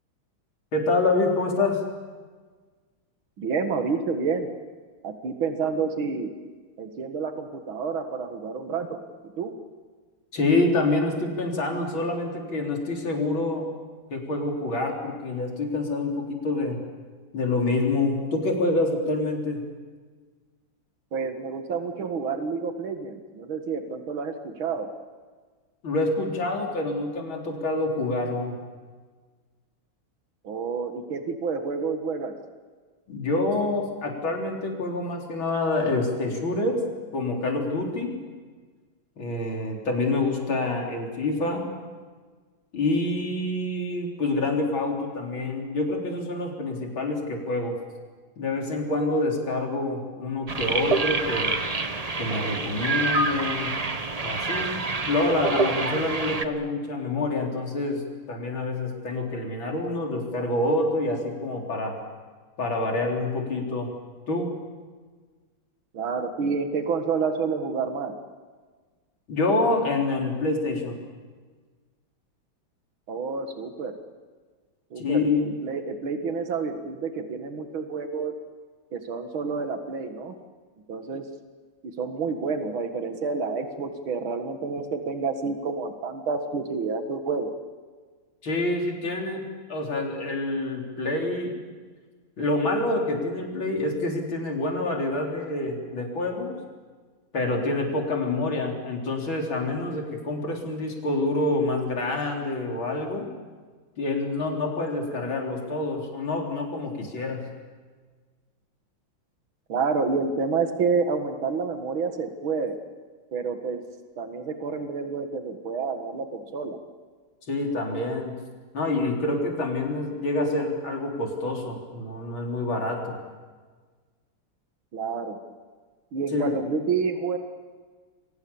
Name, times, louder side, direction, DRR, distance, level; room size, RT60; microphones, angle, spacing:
voice 1, 0.7-1.8 10.3-13.7 14.1-16.8 17.3-19.7 25.8-28.5 33.1-36.8 37.1-38.2 39.2-41.7 42.7-47.8 48.4-51.7 52.2-53.8 54.2-54.7 55.1-62.0 62.6-63.9 64.3-64.6 69.3-71.0 75.0-75.6 88.4-89.4 89.7-91.6 92.4-96.6 97.3-103.3 104.0-107.5 117.5-118.4 118.7-123.2 126.3-126.5, left 2 dB, 75° left, 0 dB, 4.8 m, -27 dB
voice 2, 3.4-4.5 5.0-6.3 6.8-9.0 9.4-9.5 21.1-24.9 30.4-32.4 65.9-68.2 73.1-74.0 74.9-78.3 78.9-80.3 80.9-81.2 81.8-87.5 109.7-112.8 113.3-113.8 114.2-116.8 124.9-125.4 126.1-127.4, right 5 dB, 80° right, 6 dB, 2.6 m, -29 dB
sound 1, 50.5-56.5, right 3 dB, 25° right, 0.9 m, -27 dB
29.5 x 23.5 x 7.2 m, 1.5 s
omnidirectional pair, 2.2 m